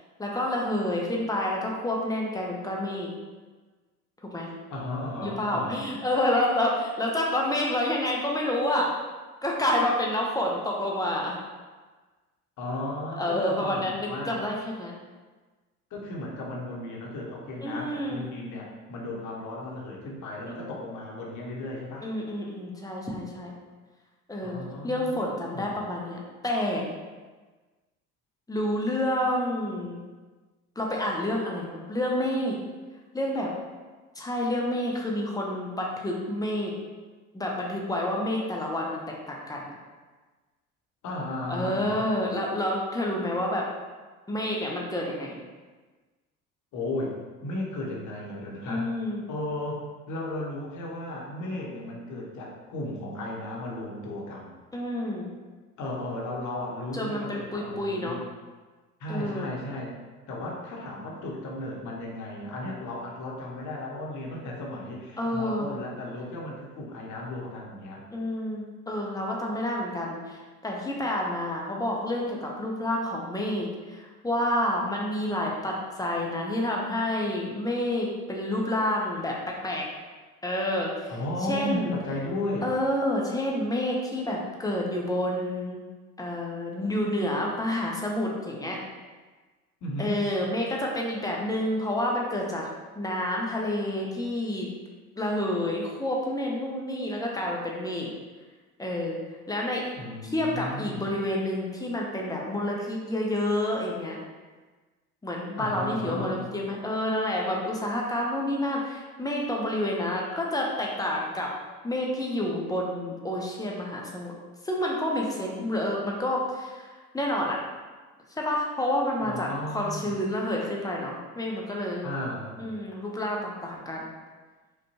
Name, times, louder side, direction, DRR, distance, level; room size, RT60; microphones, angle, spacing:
voice 1, 0.2-3.1 4.3-4.5 5.2-8.9 9.4-11.4 13.2-14.9 17.6-18.2 22.0-23.5 24.3-26.9 28.5-30.0 30.8-32.6 33.1-33.5 34.2-36.7 37.3-39.0 39.3-39.7 41.5-43.7 44.3-45.4 48.7-49.3 54.7-55.3 56.9-58.2 59.1-59.5 65.2-65.7 68.1-79.9 80.4-81.1 81.5-81.9 82.6-85.8 86.2-88.8 90.0-92.7 93.0-94.7 95.2-98.1 98.8-99.2 99.5-99.9 100.2-104.2 105.2-111.5 111.8-114.3 114.6-117.6 118.4-122.1 122.6-124.1, left 1 dB, 10° left, -2 dB, 0.6 m, -29 dB
voice 2, 4.7-5.9 12.6-14.4 15.9-22.1 24.4-25.7 41.0-42.1 46.7-47.2 47.4-48.9 49.3-54.6 55.8-58.2 59.0-60.0 60.3-68.0 81.1-82.7 89.8-90.2 100.0-101.1 105.6-106.4 119.2-120.2 122.0-122.7, left 1 dB, 40° left, -2 dB, 1.0 m, -35 dB
5.0 x 2.2 x 2.8 m, 1.3 s
figure-of-eight pair, 55°, 44 cm